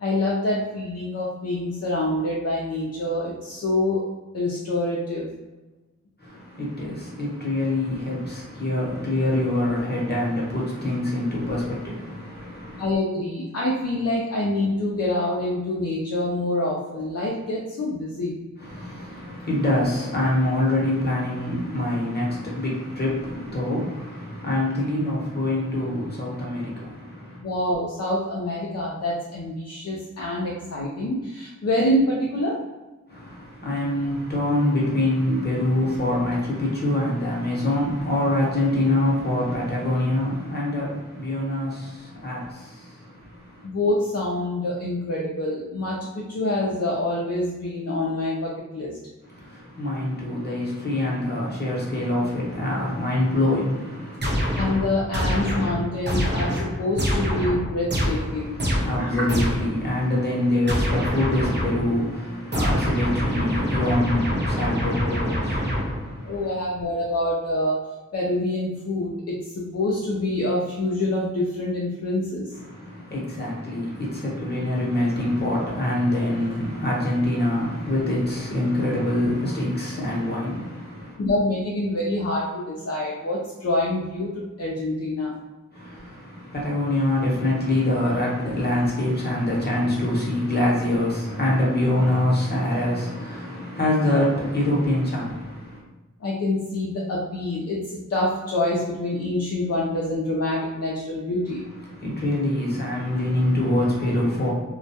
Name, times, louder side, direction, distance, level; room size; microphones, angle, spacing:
voice 1, 0.0-4.0 4.3-5.3 12.8-18.4 27.4-32.5 43.6-48.9 54.6-58.5 59.0-59.2 66.2-67.8 68.1-72.5 81.2-85.3 96.2-97.8 98.1-101.6, left 1 dB, 55° left, 0.5 m, -26 dB
voice 2, 6.2-12.9 18.6-27.4 33.1-43.7 49.2-54.2 58.2-66.5 72.5-81.2 85.7-95.8 101.5-104.5, left 1 dB, 35° left, 0.9 m, -25 dB
sound 1, 54.2-59.8 60.7-62.0 62.5-66.2, equal, 35° right, 0.5 m, -25 dB
2.2 x 2.2 x 2.7 m
wide cardioid pair, 45°, 30 cm